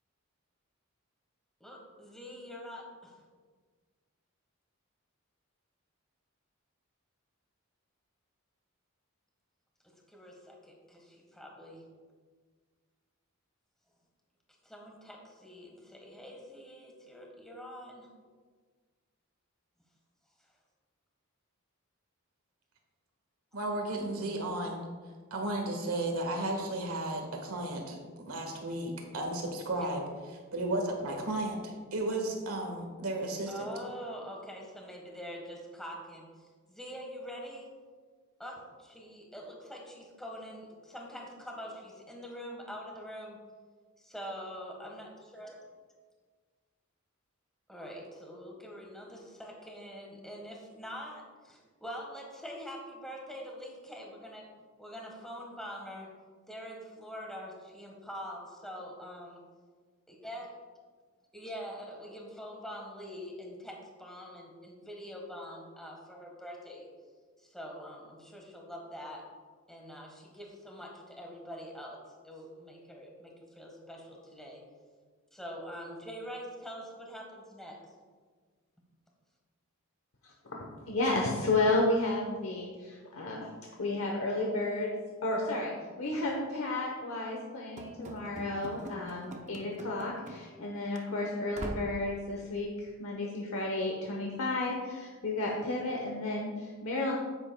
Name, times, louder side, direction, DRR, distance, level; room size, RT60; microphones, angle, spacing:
voice 1, 1.6-3.2 10.1-11.8 14.6-18.1 29.7-29.9 33.5-37.7 38.4-43.4 44.0-45.5 47.7-54.5 54.8-56.1 56.5-59.4 60.2-60.5 61.3-66.9 67.4-69.2 69.7-74.6 75.3-77.8, equal, ahead, -1 dB, 1.3 m, -44 dB
voice 2, 23.5-24.8 25.3-28.0 28.3-30.1 30.5-33.7, right 1 dB, 80° right, 2 dB, 1.5 m, -34 dB
voice 3, 80.4-83.5 83.8-84.9 85.2-97.1, left 2 dB, 65° left, -1 dB, 0.9 m, -32 dB
Run / Slam, 87.8-90.7 90.9-91.1 91.5-92.0, right 1 dB, 30° right, 0.6 m, -44 dB
9.5 x 8.9 x 2.2 m, 1.5 s
head